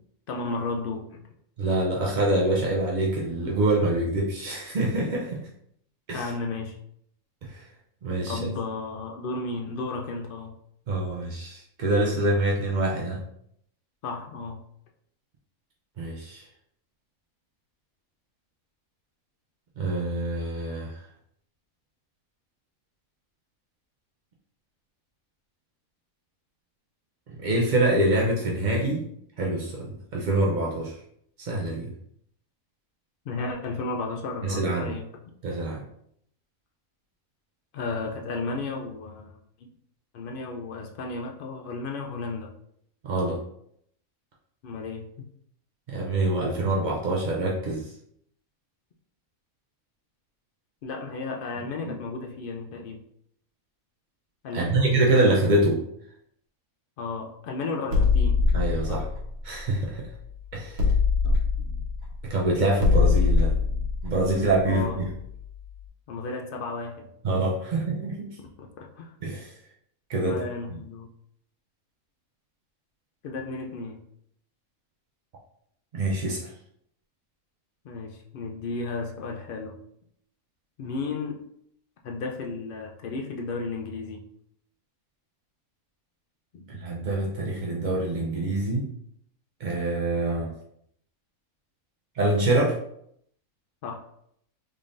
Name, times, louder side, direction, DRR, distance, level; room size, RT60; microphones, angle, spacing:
voice 1, 0.3-1.2 6.1-6.7 8.2-10.5 14.0-14.6 33.3-35.1 37.7-39.4 40.1-42.5 44.6-45.1 50.8-53.0 54.4-55.2 57.0-58.4 58.9-59.0 61.2-61.3 64.6-65.0 66.1-67.1 68.6-69.1 70.2-71.1 73.2-74.0 77.8-79.8 80.8-81.4 82.0-84.2 86.5-86.7 93.8-94.0, left 3 dB, 75° left, 2 dB, 0.4 m, -33 dB
voice 2, 1.6-5.4 6.1-6.3 7.4-7.7 8.0-8.5 10.9-13.2 16.0-16.4 19.8-21.0 27.3-29.1 29.4-30.9 31.4-31.9 34.4-34.9 35.4-35.8 43.0-43.4 45.9-47.9 51.8-51.9 54.5-55.8 58.5-59.1 59.4-60.1 60.5-60.8 62.2-63.5 64.0-64.8 67.2-68.3 69.2-69.5 70.1-70.4 75.9-76.4 86.7-88.9 89.6-90.5 92.1-92.8, right 2 dB, 65° right, -3 dB, 0.4 m, -25 dB
sound 1, 57.9-60.3 60.8-65.4, left 4 dB, 85° right, 1.3 m, -23 dB
3.8 x 3.4 x 2.5 m, 0.71 s
omnidirectional pair, 1.5 m